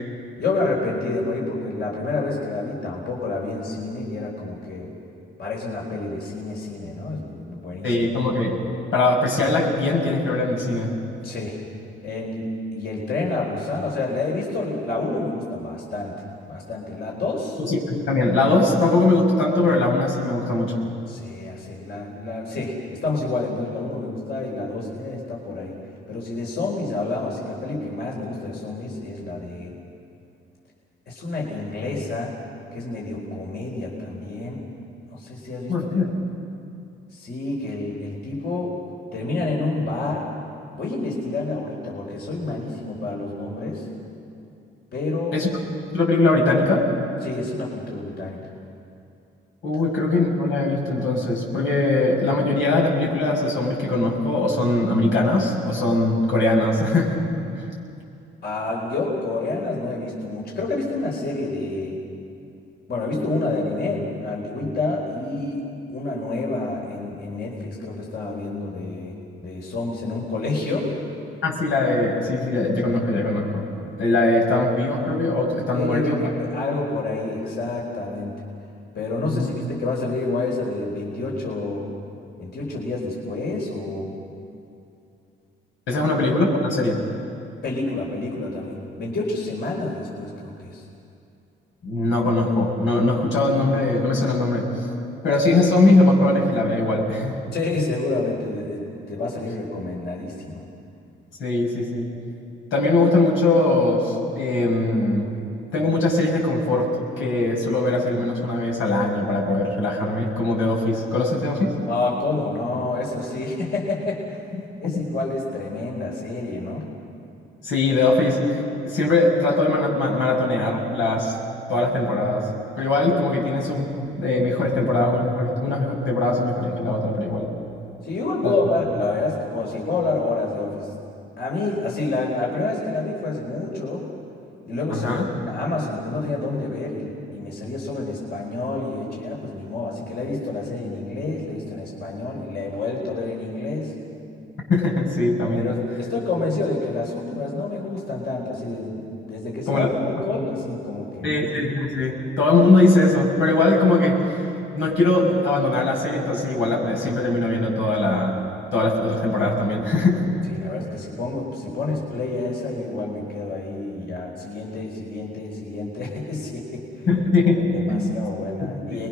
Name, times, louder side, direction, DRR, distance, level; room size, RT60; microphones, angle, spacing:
voice 1, 0.4-4.9 5.4-7.9 11.2-11.6 12.0-12.4 12.7-16.2 16.5-17.6 21.1-25.7 26.1-29.8 31.1-32.3 32.7-34.6 35.1-35.7 37.1-38.8 39.1-40.3 40.7-43.8 44.9-45.4 47.2-48.4 49.7-49.8 58.4-62.0 62.9-65.6 65.9-71.0 75.7-78.4 78.9-81.9 82.4-84.1 85.9-86.1 87.6-90.8 97.5-100.6 111.9-114.4 114.8-116.8 128.0-130.9 131.4-134.0 134.6-143.9 145.5-151.4 160.5-167.1 167.7-169.1, left 3 dB, 55° left, -3 dB, 4.6 m, -28 dB
voice 2, 7.8-8.6 8.9-10.9 17.6-20.8 35.7-36.1 45.3-45.5 45.9-46.8 49.6-57.2 71.4-73.6 74.0-76.3 79.2-79.5 85.9-87.0 91.8-94.7 95.2-97.4 101.4-102.1 102.7-105.3 105.7-106.9 107.2-111.8 114.8-115.0 117.6-121.3 121.7-122.5 122.8-127.5 128.4-128.7 134.9-135.3 144.7-145.7 149.7-149.9 151.2-154.4 154.7-158.3 158.7-160.2 167.1-167.6 167.9-168.1 168.6-168.7, left 2 dB, 85° left, -3 dB, 6.2 m, -21 dB
29.5 x 22.0 x 6.4 m, 2.6 s
cardioid pair, 90°, 20 cm